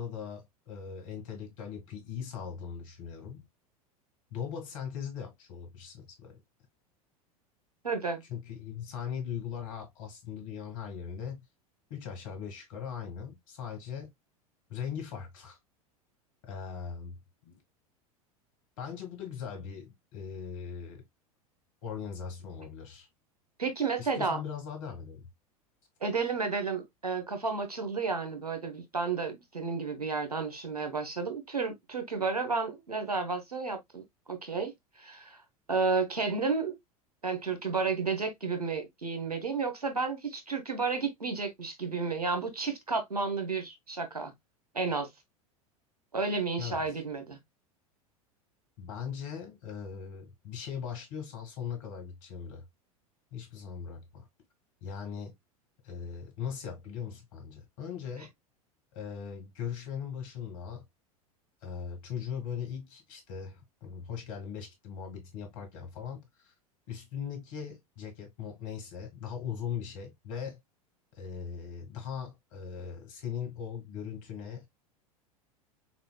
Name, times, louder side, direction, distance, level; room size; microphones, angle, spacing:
voice 1, 0.0-3.5 4.3-6.4 8.3-11.4 11.9-14.1 14.7-15.6 16.4-17.6 18.8-21.0 21.8-23.1 24.0-25.3 46.6-46.8 48.8-52.7 53.3-54.3 54.8-55.3 55.8-58.3 58.9-60.8 61.6-66.5 66.9-70.6 71.2-74.7, left 7 dB, 60° left, 2.0 m, -39 dB
voice 2, 7.8-8.2 23.6-24.4 26.0-34.7 35.0-35.4 35.7-36.8 37.2-44.3 44.7-45.1 46.1-47.4, right 4 dB, 90° right, 1.0 m, -32 dB
4.2 x 4.0 x 2.2 m
figure-of-eight pair, 85°, 19 cm